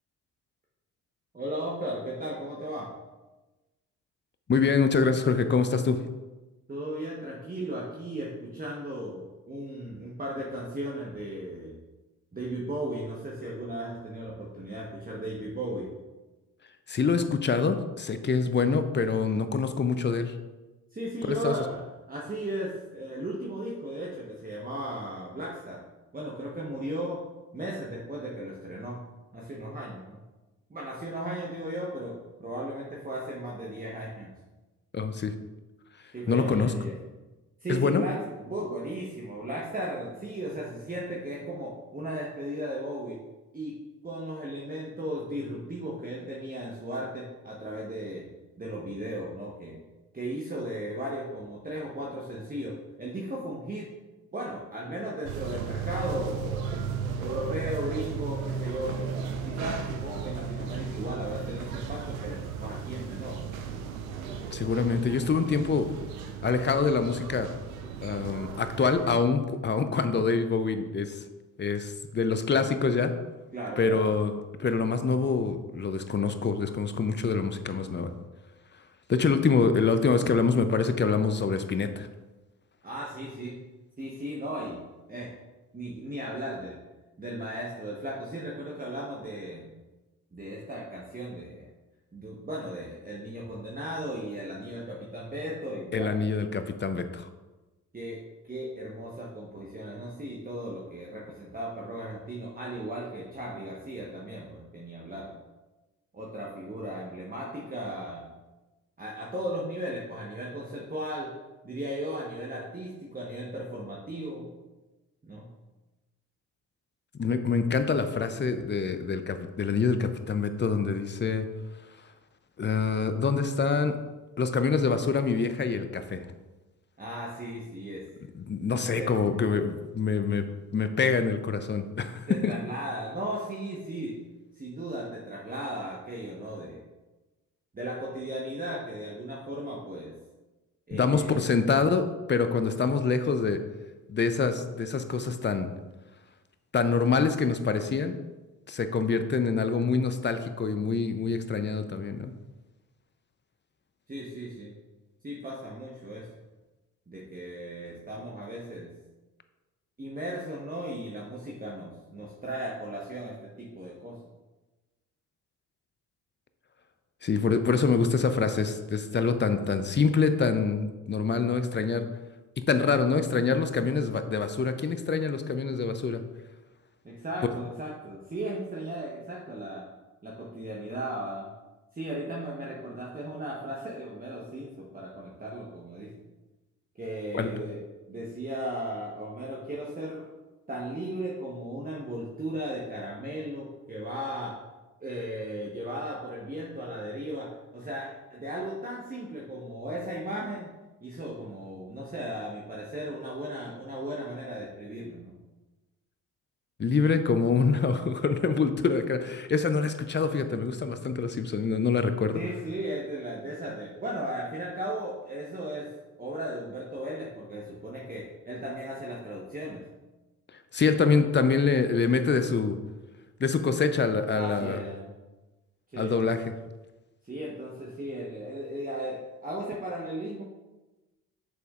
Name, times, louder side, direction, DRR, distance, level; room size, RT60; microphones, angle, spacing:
voice 1, 1.3-2.9 6.7-11.8 12.3-15.9 20.9-25.9 26.1-27.2 27.5-29.0 29.3-30.2 30.7-34.3 36.1-37.0 37.6-38.2 38.5-43.2 43.5-43.8 44.0-48.3 48.6-49.8 50.1-53.9 54.3-56.8 57.2-59.0 59.4-63.5 73.5-74.1 82.8-83.6 84.0-85.3 85.7-86.8 87.2-89.7 90.3-91.7 92.1-96.2 97.9-98.2 98.5-105.3 106.1-108.3 109.0-111.3 111.6-114.5 115.2-115.5 127.0-128.0 129.0-129.1 132.3-134.2 134.6-136.8 137.7-140.1 140.9-141.5 154.1-154.7 155.2-156.3 157.1-158.9 160.0-164.2 177.0-179.8 180.2-181.5 181.9-186.1 186.9-187.8 188.1-190.3 190.7-194.6 195.0-200.7 201.0-205.3 212.3-215.9 216.2-219.9 224.3-225.2 225.9-226.3 227.3-230.4, right 1 dB, 20° right, -3 dB, 1.2 m, -36 dB
voice 2, 4.5-6.0 16.9-20.3 21.3-21.5 34.9-35.3 36.3-36.7 37.7-38.0 64.5-65.9 66.4-67.5 68.0-71.2 71.6-73.1 73.8-78.1 79.1-82.1 95.9-97.3 117.2-121.5 122.6-123.9 124.4-126.3 128.3-130.4 130.7-132.5 140.9-143.6 144.1-145.7 146.7-148.2 148.7-152.3 167.2-172.1 172.7-176.2 187.3-187.5 206.8-212.4 220.7-222.8 223.4-224.8 226.0-226.5, left 5 dB, 25° left, 9 dB, 0.6 m, -26 dB
sound 1, 55.2-69.1, right 6 dB, 90° right, 0.5 m, -35 dB
6.8 x 6.1 x 2.5 m, 1.1 s
hypercardioid pair, 45°, 41 cm